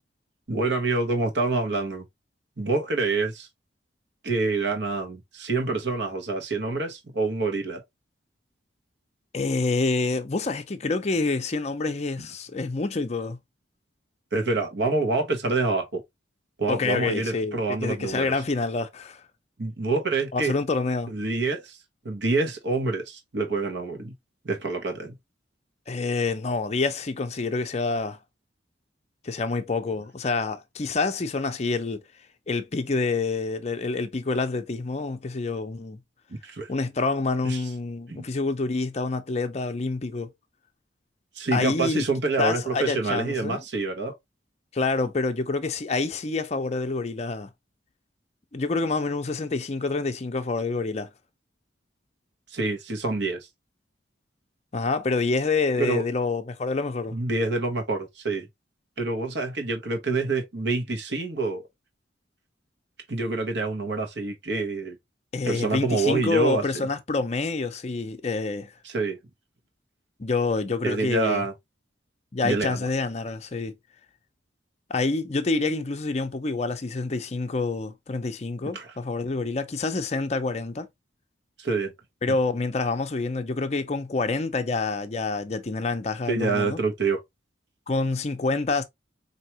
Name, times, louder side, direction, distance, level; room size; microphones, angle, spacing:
voice 1, 0.5-2.0 2.6-3.5 4.2-7.8 14.3-16.0 16.6-18.3 19.6-20.5 21.1-21.8 22.0-24.1 24.4-25.1 36.3-36.7 37.4-37.6 38.1-38.2 41.4-44.2 52.5-53.5 55.8-56.0 57.1-58.5 59.0-61.7 63.1-65.0 65.4-66.6 68.8-69.2 70.8-71.5 72.4-72.9 78.7-78.9 81.6-81.9 82.3-82.4 86.3-87.2, right 3 dB, 70° right, 1.1 m, -27 dB
voice 2, 9.3-13.4 16.7-19.2 20.3-21.1 25.9-28.2 29.2-32.0 32.5-36.0 36.7-40.3 41.5-42.0 42.4-43.6 44.7-47.5 48.5-51.1 54.7-57.2 65.3-68.7 70.2-71.4 72.3-73.7 74.9-80.9 82.2-86.8 87.9-88.8, left 3 dB, 35° left, 0.6 m, -27 dB
4.5 x 2.8 x 2.8 m
head